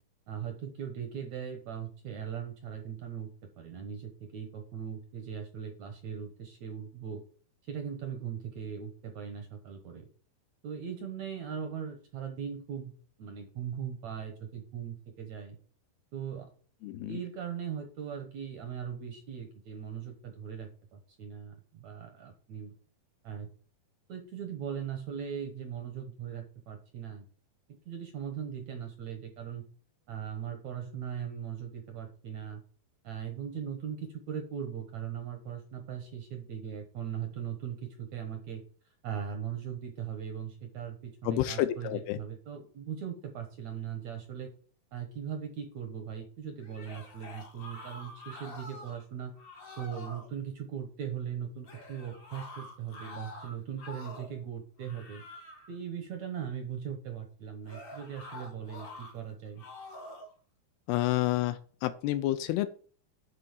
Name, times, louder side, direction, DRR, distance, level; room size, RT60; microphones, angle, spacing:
voice 1, 0.3-3.3 3.6-7.2 7.6-10.1 10.6-12.9 13.2-15.6 16.1-16.5 17.1-22.7 23.2-23.5 24.1-27.3 27.9-29.7 30.1-32.6 33.0-38.6 39.0-44.5 44.9-49.3 49.7-55.2 55.7-59.6, right 8 dB, 70° right, 5 dB, 1.7 m, -39 dB
voice 2, 16.8-17.2 41.2-42.2 60.9-62.7, left 15 dB, 80° left, 11 dB, 2.5 m, -29 dB
sound 1, 46.6-49.0 49.4-50.3 51.6-54.4 54.8-55.8 57.6-59.1 59.6-60.3, left 2 dB, 40° left, 1.1 m, -47 dB
10.0 x 4.0 x 7.3 m, 0.43 s
omnidirectional pair, 4.7 m